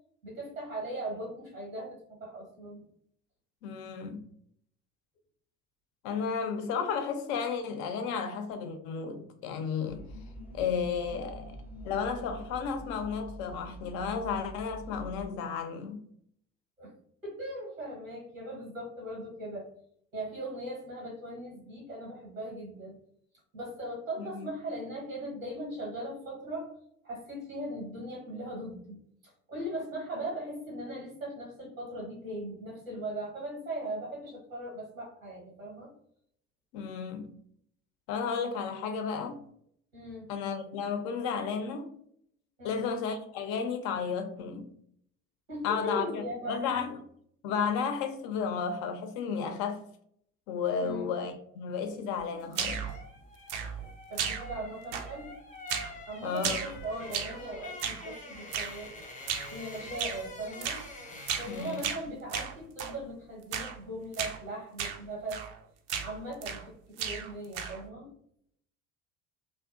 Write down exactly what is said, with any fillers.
بتفتح عليا ابواب مش عايزاها تتفتح اصلا. مم. انا بصراحة بحس يعني الاغاني على حسب المود يعني. إيه، لو انا فرحانة اسمع اغنية تفرحني، لو انا زعلانة اسمع اغنية تزعلني. فاهماك، انا بالظبط برضو كده. يعني في اغنيه اسمها بتونس بيك انا بحبها جدا، بس بطلت مم. اسمعها لانها كانت دايما شغاله في فتره حسيت فيها ان الدنيا كلها ضدي. كل ما اسمعها بقى بحس ان انا لسه في نفس الفتره دي تاني بنفس الوجع فبنساها، ما بحبش اتفرج بسمعها يعني، فاهمه. مم. طب انا هقولك على حاجة بقى. امم. انا لما بكون زعلانة لازم امم. اشغل اغاني تعيطني، اقعد اعيط يا لهوي. وازعل، وبعدها احس براحة، بحس اني اخف و... و... امم. ما بقيتش زعلانة خالص. برنامج عامه حلو. عامه اه. بحس اه الاغاني اوقات مش بس ذكريات، هي مشاعر، فاهمه. أغنية مثلا بتعدي بتفضل متخزنة في جملة في لحن في نفس، عامة في في الأغنية، فاهمة.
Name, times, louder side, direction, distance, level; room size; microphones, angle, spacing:
voice 1, 0.2-2.8 16.8-16.9 17.2-19.7 20.1-22.9 23.5-26.7 27.0-35.9 39.9-40.3 42.6-42.9 45.5-46.9 50.8-51.1 54.1-55.4 56.1-58.9 59.5-60.8 61.3-65.4 66.0-68.1, right 1 dB, 90° right, 1.1 m, -39 dB
voice 2, 3.6-4.2 6.0-10.0 10.5-11.6 11.8-16.0 24.3-24.5 36.7-37.3 38.1-39.4 40.3-41.9 42.6-44.7 45.6-47.0 47.4-49.8 50.5-52.9 56.2-56.6 61.5-61.9, left 6 dB, 50° left, 0.5 m, -33 dB
sound 1, 9.9-15.3, equal, 5° right, 0.4 m, -45 dB
sound 2, 52.0-62.0 62.3-62.5, left 2 dB, 20° left, 0.8 m, -46 dB
sound 3, 52.5-53.0 53.5-53.9 54.2-54.6 54.9-55.3 55.7-56.0 56.4-57.4 57.8-58.1 58.5-58.8 59.3-59.6 60.0-60.2 60.6-60.9 61.3-61.5 61.8-63.0 63.5-63.8 64.1-64.4 64.8-65.0 65.3-65.6 65.9-66.7 67.0-67.9, right 7 dB, 60° right, 0.5 m, -35 dB
2.6 x 2.2 x 2.3 m
figure-of-eight pair, 60°, 39 cm